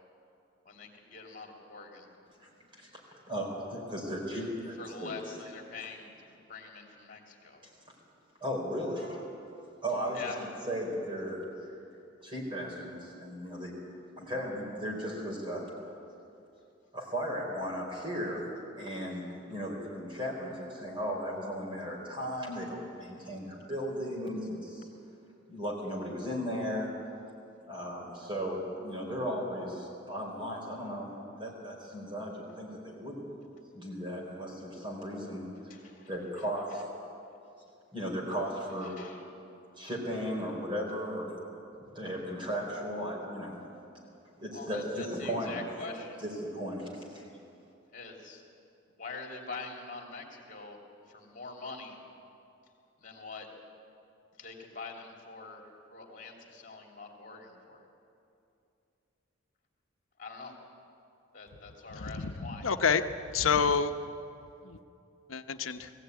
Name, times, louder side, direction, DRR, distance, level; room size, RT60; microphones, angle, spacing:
voice 1, 0.6-2.1 4.8-7.6 10.1-10.4 35.7-36.1 38.8-39.2 44.5-46.2 47.9-48.4 48.9-50.8 51.1-52.0 53.0-53.5 54.3-57.8 60.2-60.5 61.3-62.7, left 4 dB, 40° left, 1 dB, 3.0 m, -44 dB
voice 2, 2.4-3.0 3.3-4.7 5.0-5.1 8.4-9.2 9.8-11.7 12.2-13.8 14.2-15.7 16.9-24.9 25.5-26.9 27.6-31.1 31.4-33.2 33.7-35.5 36.1-36.8 37.9-38.9 39.8-41.3 41.9-43.6 44.4-45.8 46.2-47.2, equal, 25° right, -1 dB, 4.5 m, -36 dB
voice 3, 61.9-63.0 63.3-63.9 64.6-64.8 65.3-65.9, left 6 dB, 85° left, 9 dB, 0.9 m, -28 dB
20.0 x 15.5 x 9.5 m, 2.6 s
head